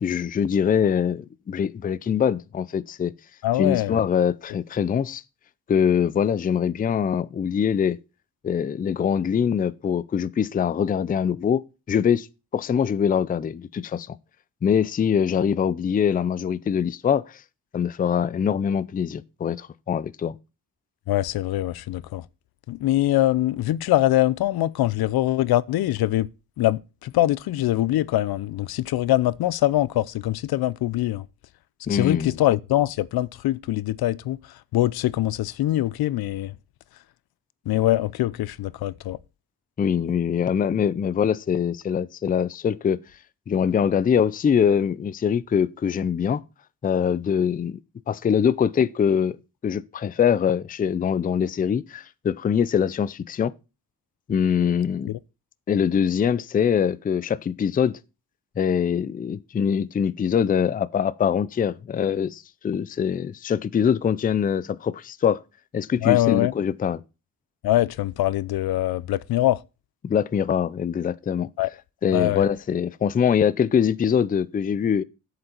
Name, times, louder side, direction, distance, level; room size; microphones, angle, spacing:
voice 1, 0.0-3.1 3.6-5.2 5.7-8.0 8.4-11.6 11.9-12.3 12.5-14.2 14.6-17.4 17.7-20.4 31.9-32.4 39.8-43.0 43.5-46.4 46.8-47.8 48.1-49.4 49.6-53.5 54.3-55.1 55.7-57.9 58.6-65.4 65.7-67.0 70.0-71.5 72.0-75.0, left 7 dB, 25° left, 0.4 m, -23 dB
voice 2, 3.4-4.0 21.1-22.2 22.7-26.3 26.6-31.2 31.9-34.4 34.7-36.5 37.7-39.2 55.1-55.2 66.0-66.5 67.6-69.6 71.6-71.7 72.1-72.5, left 15 dB, 80° left, 0.5 m, -23 dB
7.9 x 7.9 x 4.4 m
wide cardioid pair, 135°, 37 cm